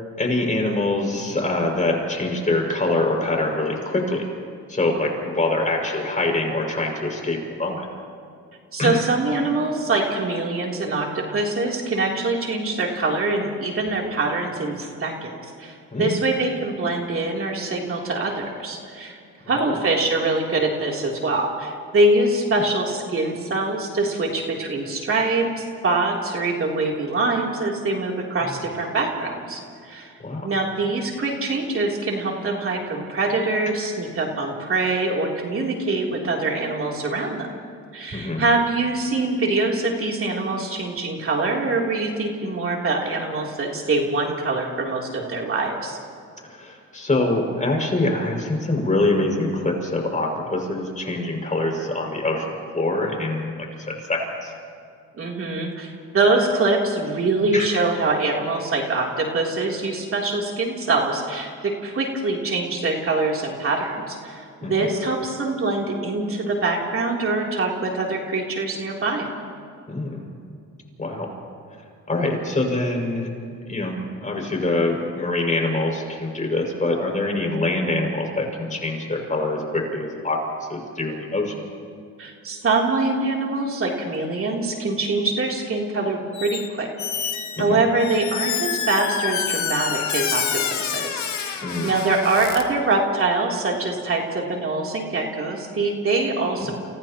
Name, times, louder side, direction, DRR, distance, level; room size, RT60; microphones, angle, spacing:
voice 1, 0.2-4.3 4.7-7.8 8.8-9.0 15.9-16.1 30.2-30.5 38.1-38.4 46.5-54.5 57.5-57.7 64.6-64.9 69.9-70.2 71.0-71.3 72.1-73.3 73.7-81.6 87.6-87.8 91.6-91.9 96.6-96.7, left 2 dB, 25° left, 0 dB, 6.1 m, -24 dB
voice 2, 8.7-19.2 19.5-30.1 30.4-37.5 37.9-46.0 55.2-69.3 82.2-86.9 87.6-96.7, right 3 dB, 45° right, -1 dB, 3.3 m, -24 dB
Squeak, 86.3-86.7 87.0-92.6, left 8 dB, 70° left, 1.9 m, -27 dB
30.0 x 29.0 x 3.0 m, 2.3 s
cardioid pair, 90°, 30 cm